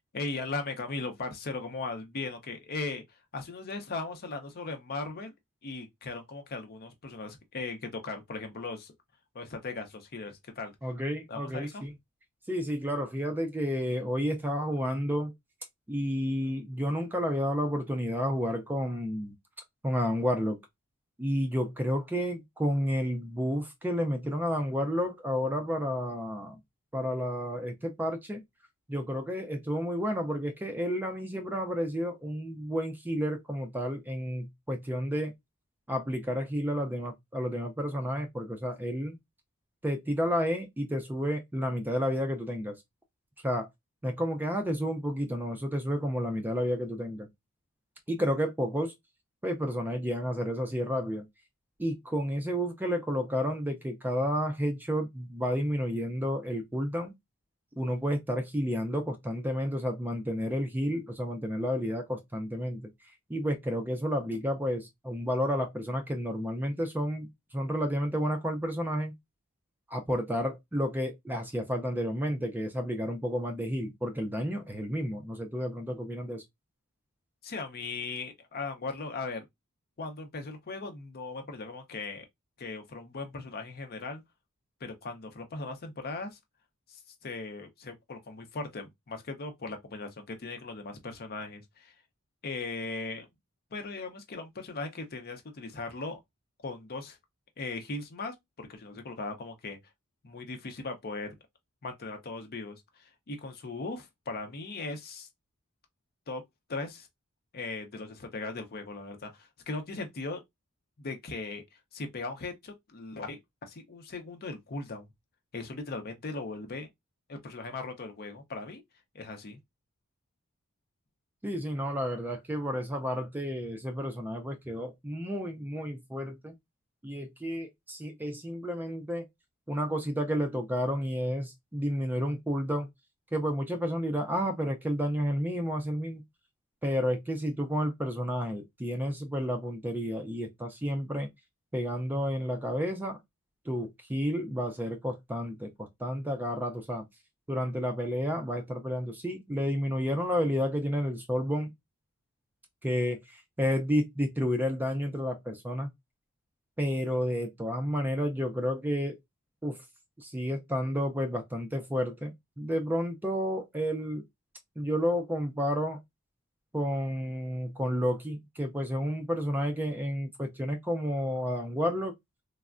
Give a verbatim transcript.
Hey, alame Camilo, parcero, ¿cómo vas? Bien, ok. Eh, hace unos días estábamos hablando sobre Marvel y quedaron como que algunos personajes eh, que tocar, por ejemplo, los, los estrategas, los healers, ¿qué tal? Ok, ok, ¿Vamos a eso? sí. Sí, sí, claro. Fíjate que hoy estaba jugando y yo nunca le había dado la oportunidad de jugar con, con Adam Warlock. Y yo creo que con el buff que le metieron a Adam Warlock ahora para, para la, este parche, yo creo que estuvo muy bueno porque es que él a mí siempre me ha parecido un buen healer como tal en cuestión de aplicar a heal a, las demás, a los demás personajes porque, o sea, él te tira la E y te sube la mitad de la vida que tú tengas. O sea, no es como que, ah, te sube un poquito, no, eso te sube como la mitad de la vida que tú tengas. Y creo que pocos pues, personajes llegan a hacer eso así de rápido. Y con ese buff que le colocaron de que cada headshot va disminuyendo el cooldown, uno puede estar healeando constantemente, o sea, mantener el heal, o sea, mantener la habilidad constantemente. Y pues creo que eso lo aplica pues a un valor a las personas que normalmente son, son relativamente buenas con el personaje aportar lo que les hacía falta anteriormente, que es aplicar un poco más de heal, porque el daño es el mismo. No sé tú de pronto qué opinas de eso. Sí, a mí, Adam Warlock, a ver, cuando empezó el juego no me pareció como que, que fuera un buen personaje en general, pero cuando fueron pasando las temporadas se, se colocó muy fuerte, más que todo por la combinación que tiene con los demás personajes. Eh, pero digamos que era un personaje que tenías que utilizarlo con dos eh, heals más, porque si no se colocaba como que muy difícil para poder mantener a todos vivos. Y con su buff, para mí es top tres eh, de los estrategas del juego, la verdad. Es que no tiene sentido de que si pega un headshot, lo hay así un segundo del cooldown. Eso literalmente lo vuelve el personaje más roto del juego. Para mí es así. Sí, sí, no, la verdad es que por esa parte ese personaje pues quedó muy, muy fuerte. Y es que sí, es simplemente una cosita que le tocaron y es disminuir un cooldown, que pues muchas personas dirán, ah, pero es que el daño es el mismo, es el mismo. Pero es que si tú con el personaje tienes pues la puntería y estás siempre pegando en la cabeza, tu kill va a ser constante, constante a cada rato. O sea, durante la pelea vas a estar peleando. Sí, le disminuyeron la habilidad que tiene el Soulbone, que es di- distribuir el daño entre las personas, pero de todas maneras yo creo que uf, sigue estando pues bastante fuerte. De pronto el, yo lo comparo con, con Loki, que pues es un personaje que en cuestiones como Adam Warlock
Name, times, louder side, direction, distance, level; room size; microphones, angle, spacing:
voice 1, 0.1-3.0 3.3-5.3 5.6-8.9 9.3-10.7 11.3-11.8 77.4-79.5 80.0-82.3 82.6-84.2 84.8-86.4 86.9-91.9 92.4-93.3 93.7-96.2 96.6-97.2 97.6-99.8 100.2-101.3 101.8-105.3 106.3-106.4 106.7-107.1 107.5-110.4 111.0-111.6 111.9-115.1 115.5-116.9 117.3-118.8 119.1-119.6, left 3 dB, 45° left, 0.6 m, -38 dB
voice 2, 10.8-11.9 12.5-15.3 15.9-19.4 19.8-20.6 21.2-26.6 26.9-28.4 28.9-35.3 35.9-39.2 39.8-42.8 43.4-43.7 44.0-47.3 48.1-48.9 49.4-51.2 51.8-57.1 57.8-62.9 63.3-67.3 67.5-69.1 69.9-76.4 121.4-126.5 127.0-129.3 129.7-132.9 133.3-136.2 136.8-141.3 141.7-143.2 143.7-147.0 147.5-151.7 152.8-155.9 156.8-159.2 159.6-159.8 160.2-164.2 164.8-166.0 166.7-172.1, equal, 10° right, 0.3 m, -31 dB
3.3 x 2.1 x 2.4 m
head